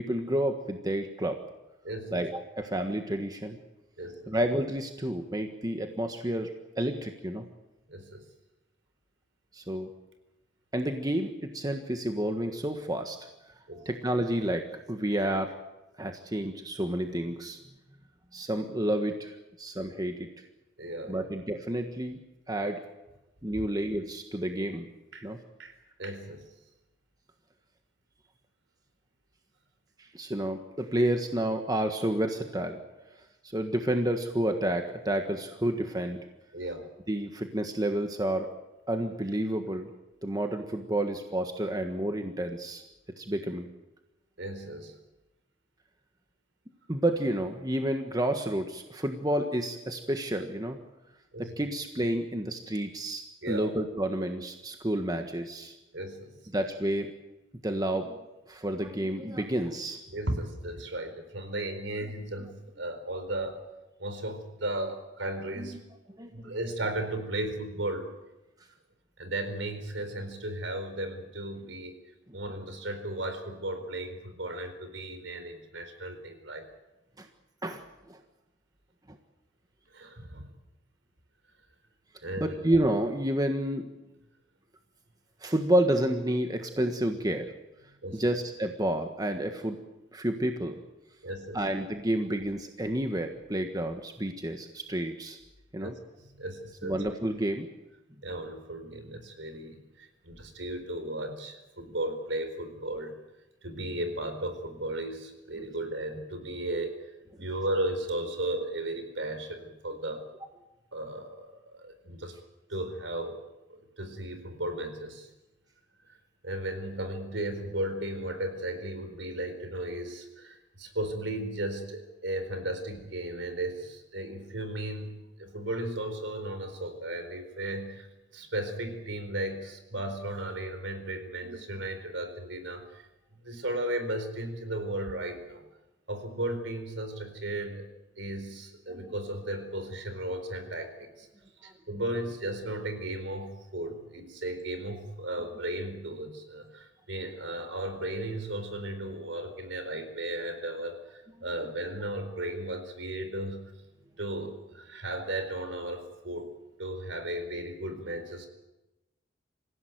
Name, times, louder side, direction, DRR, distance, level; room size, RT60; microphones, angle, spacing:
voice 1, 0.0-1.4 2.1-3.6 4.3-7.5 9.5-9.9 10.7-13.2 13.7-15.5 16.0-17.6 18.3-20.3 21.1-22.2 22.5-22.8 23.4-24.9 25.2-25.4 30.0-32.8 33.5-36.2 37.1-38.5 38.9-39.9 40.2-42.8 43.2-43.7 46.9-50.8 51.4-55.7 56.5-57.1 57.6-58.2 58.5-60.0 65.6-65.8 66.2-66.5 77.2-77.3 77.6-78.2 82.4-83.9 85.4-87.5 88.1-89.8 90.1-90.8 91.5-95.4 95.7-95.9 96.8-97.7 138.9-139.0 151.5-151.6, right 1 dB, 20° right, 5 dB, 1.5 m, -30 dB
voice 2, 1.8-2.2 4.0-4.3 7.9-8.3 13.7-13.9 20.8-21.3 25.1-25.3 25.6-26.4 36.5-36.9 44.4-45.0 51.3-51.5 53.4-53.7 55.9-56.4 60.1-63.6 64.0-65.8 66.3-68.1 69.2-72.0 72.3-76.7 79.9-80.4 82.2-82.6 88.0-88.3 91.2-91.6 95.8-95.9 96.2-97.0 98.2-103.2 103.6-107.0 107.4-110.2 110.9-112.3 112.7-113.4 113.7-115.3 116.1-116.2 116.4-128.1 128.3-133.1 133.4-135.6 136.1-137.9 138.2-141.3 141.6-153.7 154.2-156.5 156.8-158.5, right 1 dB, 85° right, 8 dB, 4.4 m, -35 dB
26.5 x 16.0 x 9.3 m, 1.0 s
head